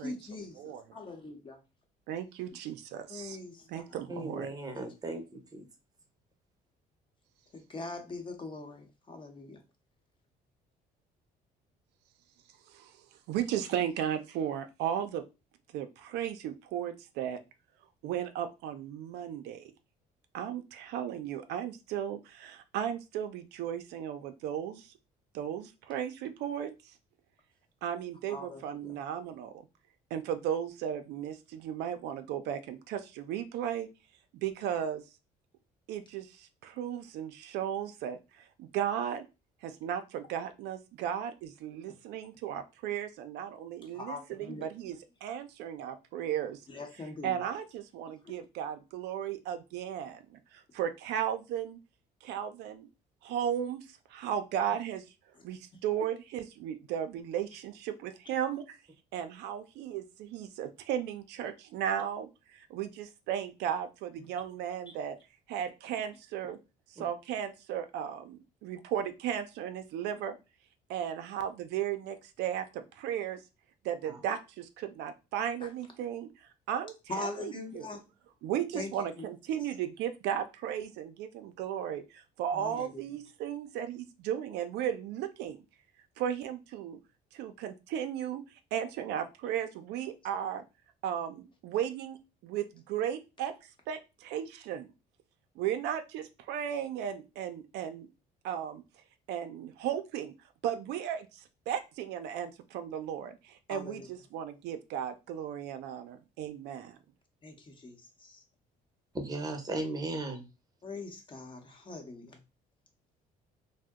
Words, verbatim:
Praise you, Jesus. Lord. Hallelujah. Thank you, Jesus. Praise Thank the Lord. Amen. Thank you, Jesus. To God be the glory. Hallelujah. We just thank God for all the, the praise reports that went up on Monday. I'm telling you, I'm still I'm still rejoicing over those those praise reports. I mean, they were phenomenal. And for those that have missed it, you might want to go back and touch the replay, because it just proves and shows that God has not forgotten us. God is listening to our prayers, and not only listening, but he is answering our prayers. Yes, indeed. And I just want to give God glory again for Calvin, Calvin Holmes, how God has restored his the relationship with him, and how he is he's attending church now. We just thank God for the young man that had cancer, saw cancer, um, reported cancer in his liver, and how the very next day after prayers that the doctors could not find anything. I'm telling you, we just want to continue to give God praise and give him glory for all these things that he's doing. And we're looking for him to, to continue answering our prayers. We are um, waiting with great expectation. We're not just praying and and and um, and hoping, but we are expecting an answer from the Lord. And we just want to give God glory and honor. Amen. Thank you, Jesus. Yes, amen. Praise God. Hallelujah.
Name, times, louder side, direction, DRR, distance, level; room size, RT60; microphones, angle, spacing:
voice 1, 0.0-0.6 0.9-1.5 3.1-4.0 7.5-9.6 28.3-28.9 43.9-44.7 46.7-47.3 64.9-65.0 77.1-78.0 78.7-78.9 82.5-82.9 103.7-104.1 107.4-108.4 110.8-112.4, left 3 dB, 30° left, 4 dB, 0.8 m, -42 dB
voice 2, 2.1-3.4 3.7-4.5 12.7-12.9 13.3-15.2 15.7-17.4 18.0-19.7 20.3-24.9 25.3-26.7 27.8-29.7 30.1-33.9 34.3-35.0 35.9-39.3 39.6-46.6 47.2-51.8 52.2-52.9 53.2-55.0 55.4-58.8 59.1-65.2 65.5-66.6 67.0-70.4 70.9-73.4 73.8-77.9 78.4-85.6 86.2-87.0 87.3-90.6 91.0-92.2 92.4-93.5 93.9-94.9 95.6-98.1 98.4-98.8 99.3-100.3 100.6-107.0, right 9 dB, 80° right, 8 dB, 0.4 m, -35 dB
voice 3, 4.1-5.6 67.0-67.1 74.1-74.2 109.1-110.5, right 2 dB, 20° right, 4 dB, 0.7 m, -36 dB
2.7 x 2.1 x 3.5 m, 0.27 s
cardioid pair, 110°, 17 cm